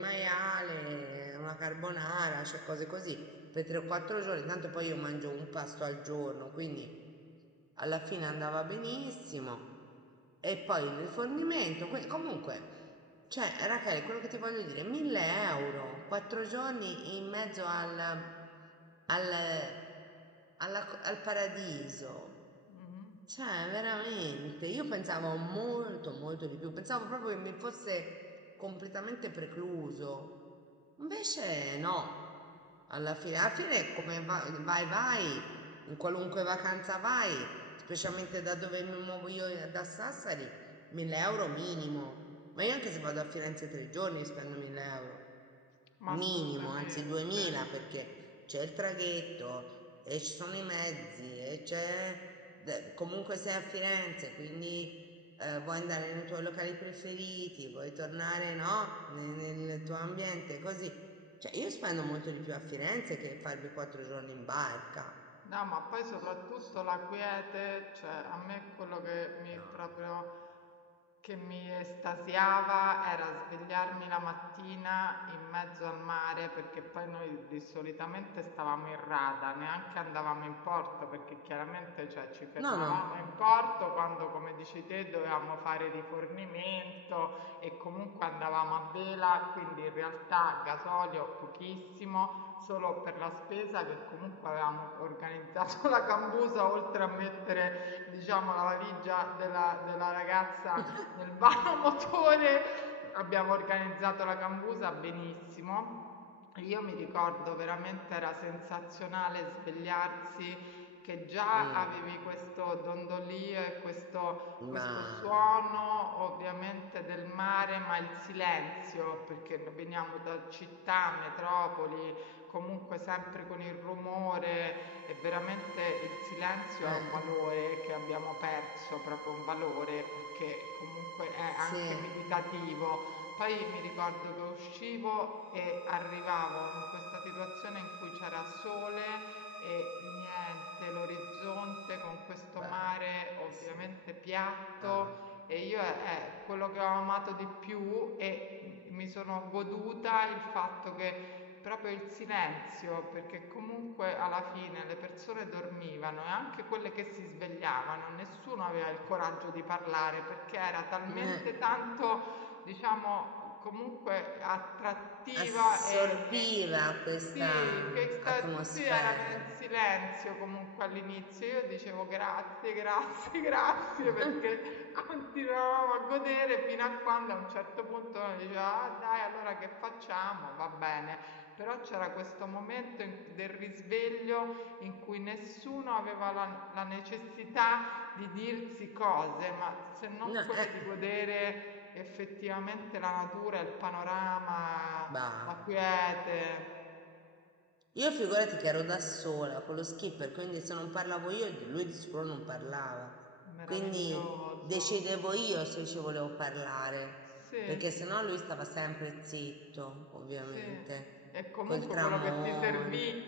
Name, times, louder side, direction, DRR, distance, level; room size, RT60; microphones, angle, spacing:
voice 1, 0.0-3.2 3.5-6.9 7.8-9.6 10.4-12.6 13.3-18.3 19.1-19.8 20.6-22.3 23.3-28.1 28.6-30.3 31.0-32.1 32.9-35.4 35.9-37.5 37.9-40.5 40.9-42.2 42.5-45.2 46.1-48.1 48.5-49.7 50.1-52.2 52.6-54.9 55.4-60.9 61.4-65.1 66.6-66.7 69.5-69.8 82.6-83.0 100.8-101.1 111.5-111.9 114.6-115.4 126.8-127.3 131.6-132.1 142.6-142.9 143.7-143.9 144.8-145.1 161.1-161.4 165.4-169.5 174.2-174.4 190.2-190.7 195.1-195.5 198.0-203.1 203.7-204.3 204.6-207.1 207.7-211.0 211.7-213.1, right 1 dB, 15° right, 8 dB, 0.4 m, -37 dB
voice 2, 22.7-23.2 46.0-47.5 65.4-70.2 71.2-92.4 92.7-105.9 106.5-114.4 114.7-130.1 130.3-139.2 139.6-143.9 144.2-144.6 144.8-145.1 145.5-151.3 151.6-165.0 165.3-166.5 167.3-174.6 174.9-189.7 190.0-190.6 190.9-191.5 191.9-195.1 195.5-196.6 203.5-204.9 207.5-207.8 210.5-210.8 211.3-213.1, left 8 dB, 75° left, 9 dB, 0.7 m, -36 dB
sound 1, 124.7-142.0, right 3 dB, 65° right, 2.1 m, -46 dB
12.0 x 4.4 x 7.0 m, 2.5 s
cardioid pair, 115°, 33 cm